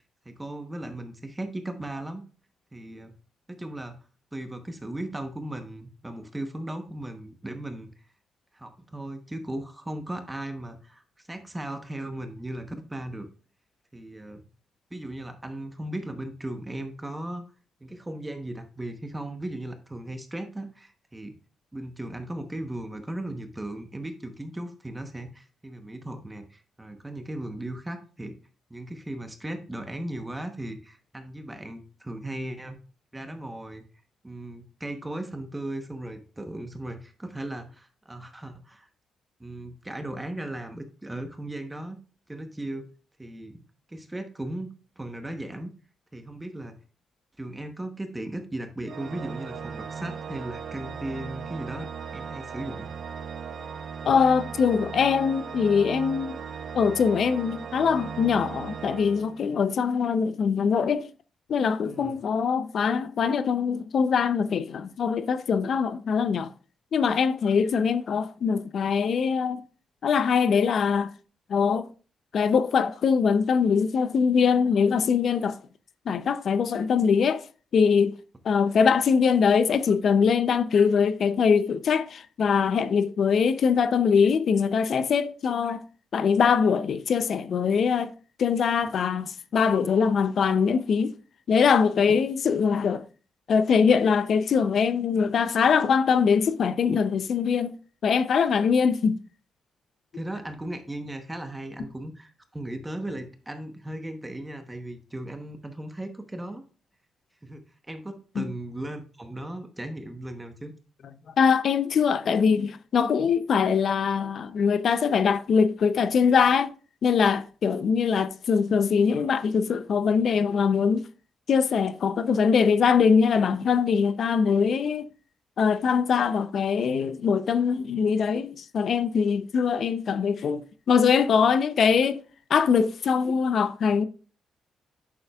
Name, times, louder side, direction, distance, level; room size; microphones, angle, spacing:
voice 1, 0.2-2.2 2.7-3.1 3.5-4.0 4.3-7.9 8.5-13.3 13.9-14.4 14.9-17.4 17.8-21.4 21.7-28.3 28.7-32.8 33.1-33.8 34.2-38.9 39.4-42.0 42.3-42.8 43.2-43.6 43.9-44.7 45.0-45.7 46.1-46.8 47.4-52.9 61.8-62.1 100.1-106.6 107.4-107.6 107.9-110.7, right 1 dB, 15° right, 1.0 m, -37 dB
Organ, 48.9-59.7, right 6 dB, 60° right, 0.8 m, -37 dB
voice 2, 54.0-56.4 56.7-61.1 61.5-66.5 66.9-69.6 70.0-71.1 71.5-71.9 72.3-75.6 76.1-77.4 77.7-78.1 78.4-85.8 86.1-88.1 88.4-91.1 91.5-93.0 93.5-97.7 98.0-99.2 108.4-108.5 111.4-116.7 117.0-121.1 121.5-125.1 125.6-132.2 132.5-134.0, left 6 dB, 60° left, 0.6 m, -22 dB
8.5 x 7.0 x 2.4 m
cardioid pair, 105°, 0 cm